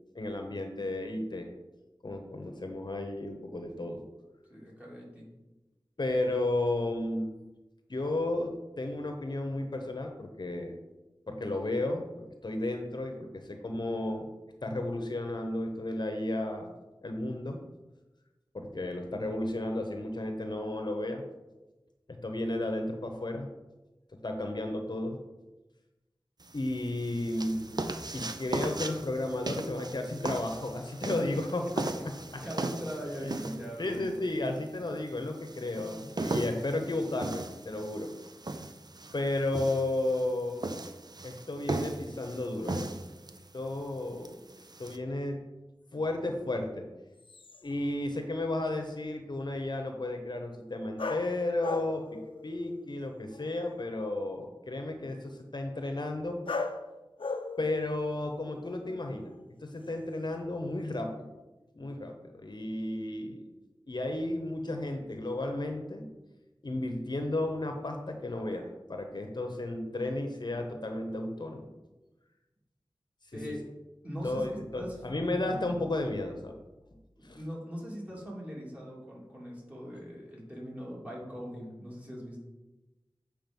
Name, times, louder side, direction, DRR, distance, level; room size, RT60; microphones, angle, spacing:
voice 1, 0.1-1.5 2.0-4.0 6.0-7.3 7.9-10.8 11.3-14.3 14.6-16.7 17.0-17.6 18.5-21.2 22.1-23.5 24.2-25.2 26.5-27.8 28.1-31.8 32.3-32.4 33.2-38.1 39.1-40.7 41.2-42.9 43.5-44.3 44.8-45.4 45.9-46.8 47.6-56.4 57.6-59.3 59.6-61.3 61.7-63.5 63.9-66.1 66.6-71.7 73.3-73.4 74.2-76.6 77.2-77.4, left 2 dB, 55° left, 4 dB, 0.9 m, -33 dB
voice 2, 4.5-5.3 31.8-34.1 38.4-38.8 73.3-73.6 74.0-75.0 75.2-75.4 77.2-82.4, equal, 15° right, -4 dB, 2.8 m, -41 dB
sound 1, 26.4-45.0, right 2 dB, 50° right, 0.6 m, -38 dB
sound 2, 47.2-48.3 51.0-52.9 53.1-53.8 56.5-56.9 57.2-59.5 59.8-60.3, left 3 dB, 75° left, 0.6 m, -39 dB
7.6 x 5.0 x 5.3 m, 1.1 s
wide cardioid pair, 65°, 9 cm